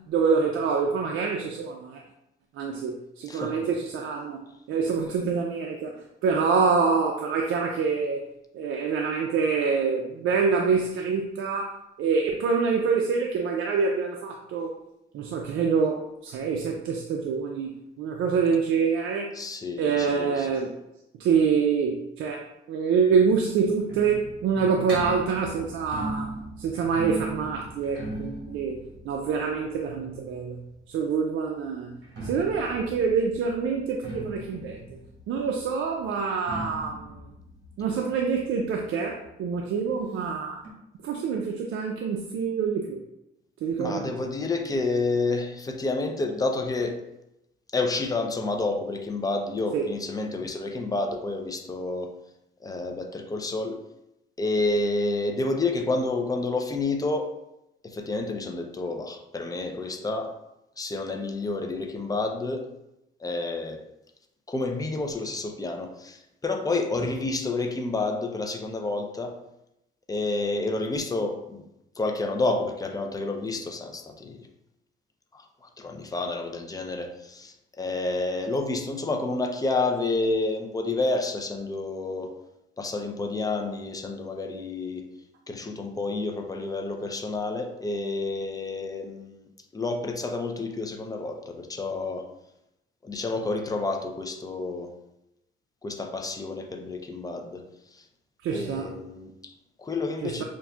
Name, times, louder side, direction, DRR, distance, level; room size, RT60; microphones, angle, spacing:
voice 1, 0.1-2.0 2.6-4.4 4.7-6.0 6.2-11.7 12.0-14.7 15.1-19.3 19.8-20.8 21.2-26.3 26.6-28.8 29.0-30.6 30.9-31.9 32.2-34.9 35.3-37.2 37.8-40.6 41.0-43.0 43.6-44.1 49.7-49.9 98.4-98.9 100.2-100.4, right 5 dB, 75° right, 1 dB, 0.4 m, -26 dB
voice 2, 3.3-3.7 19.3-20.5 43.8-47.0 47.7-52.1 52.6-53.8 54.4-57.3 57.8-60.3 60.8-62.7 63.2-63.8 64.5-69.3 70.1-71.6 72.0-74.5 75.3-82.3 82.8-85.0 85.5-89.5 89.7-92.2 93.0-94.9 95.8-97.6 97.9-98.0 98.5-100.4, left 3 dB, 15° left, 3 dB, 0.5 m, -29 dB
sound 1, 23.1-30.8 31.9-39.3 39.5-39.6 39.9-40.0 40.6-40.7, right 1 dB, 55° right, 1.4 m, -39 dB
5.6 x 2.5 x 2.3 m, 0.87 s
cardioid pair, 95°, 21 cm